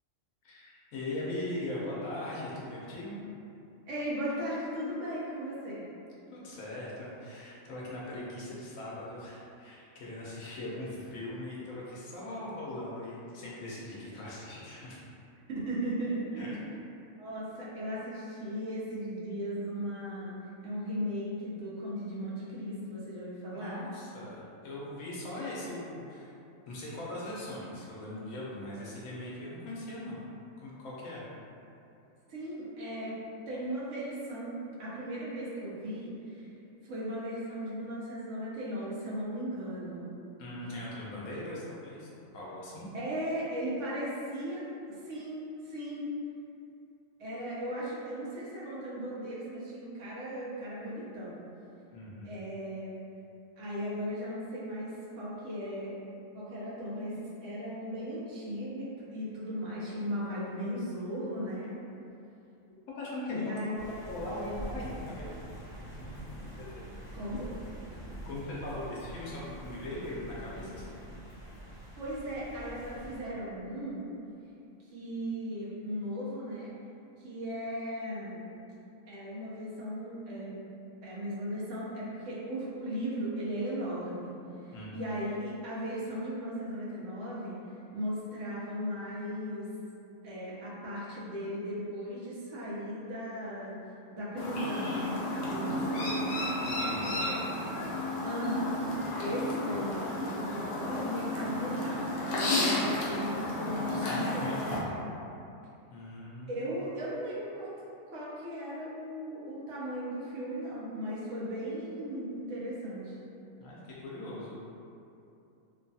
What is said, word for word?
Ei, amiga, boa tarde, tudo bem contigo? Ei, boa tarde, tudo bem com você? Tudo certo. Tava aqui na preguiça de sábado, querendo assistir algum filme, e tava aqui só rolando e sem decidir o que que eu assisto. Nossa, eu assisti esses dias uma. É um remake do Conde de Monte Cristo, você já ouviu falar? Nossa, eu vi só esse, o... não sei qual das versões, eu lembro de algum, mas esse remake eu não conhecia não. Como, qual que é? Sim, é, tem uma versão. A primeira vez que eu vi foi uma versão de mil novecentos e noventa e nove, se eu não me engano. Hum, é Antônio Bandeiras, talvez? Algo assim? É, ele parecia. Sim, sim. Era, eu acho, eu não sei se era o Antônio Bandeiras, mas tinha um cara, cara bonitão. Uhum. É, Aí agora eu já não sei mais qual que é, qual que era o ator, mas era um bem antigo e, tu- e tudo mais, tinha uma vibe meio Zorro, né? Eu tô achando que ele E voltou aí, lá, eu não vi também. como? Quando você falou desse filme, só me veio na cabeça assim. Pois é, aí agora fizeram um que, um novo, né? Que é, é uma versão, é, é a mesma versão, é porque o, o livro, ele é enorme. E Hum, aí, a versão de mil novecentos e noventa e nove mostrava mais é, a parte dele depois de sair da, da prisão, basicamente, sabe? Aham. Esse foi enorme, aí é muito extenso. hum. Eu, eu não lembro quanto, qual que era o, o tamanho do filme, não, mas foi bem interessante. Ah, fiquei curioso.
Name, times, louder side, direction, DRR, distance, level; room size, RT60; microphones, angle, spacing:
voice 1, 0.4-3.2 6.3-15.0 16.4-16.6 23.5-26.3 26.7-30.3 30.6-31.2 40.4-42.1 42.3-42.9 51.9-52.4 62.9-63.8 64.1-65.3 66.6-66.7 68.2-71.0 84.7-84.9 96.7-97.5 103.7-104.8 105.9-106.7 113.6-114.6, left 1 dB, 75° left, -6 dB, 1.1 m, -40 dB
voice 2, 3.9-5.9 15.5-16.5 17.2-20.3 20.6-23.8 32.3-33.2 33.5-36.4 36.8-40.1 42.9-44.6 44.9-46.1 47.2-51.4 52.2-52.9 53.6-55.9 56.3-61.7 63.3-63.8 67.1-67.5 72.0-74.0 74.9-76.7 77.2-78.4 79.1-80.6 81.0-84.3 84.6-87.6 87.9-89.7 90.2-93.8 94.1-96.4 98.2-98.8 99.2-105.0 106.5-107.8 108.1-113.2, equal, 70° right, -7 dB, 1.0 m, -37 dB
sound 1, 63.7-73.2, right 1 dB, 5° right, 0.5 m, -45 dB
Chirp tweet, 94.4-104.8, left 1 dB, 60° left, 0.7 m, -32 dB
3.0 x 2.2 x 2.7 m, 2.7 s
omnidirectional pair, 1.4 m